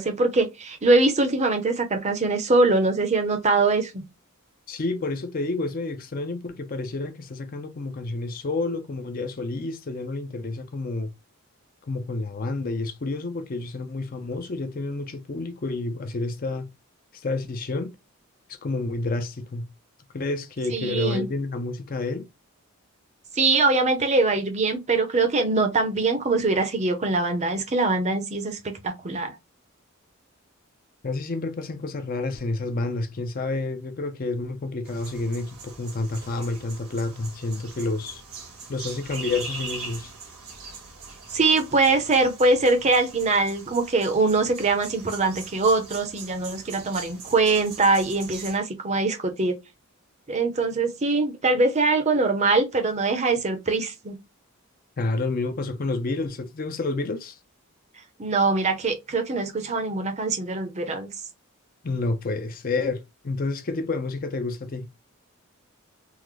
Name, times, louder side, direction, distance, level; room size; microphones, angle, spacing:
voice 1, 0.0-4.0 20.7-21.3 23.4-28.6 28.8-29.3 41.3-49.6 50.3-54.1 58.2-61.1, right 3 dB, 30° right, 0.6 m, -23 dB
voice 2, 4.7-11.1 11.8-16.7 17.1-17.9 18.5-19.7 20.1-22.3 31.0-38.2 38.7-40.1 55.0-57.4 61.8-64.9, left 3 dB, 40° left, 0.5 m, -29 dB
sound 1, 34.9-48.6, right 4 dB, 90° right, 1.4 m, -41 dB
3.7 x 2.0 x 3.0 m
head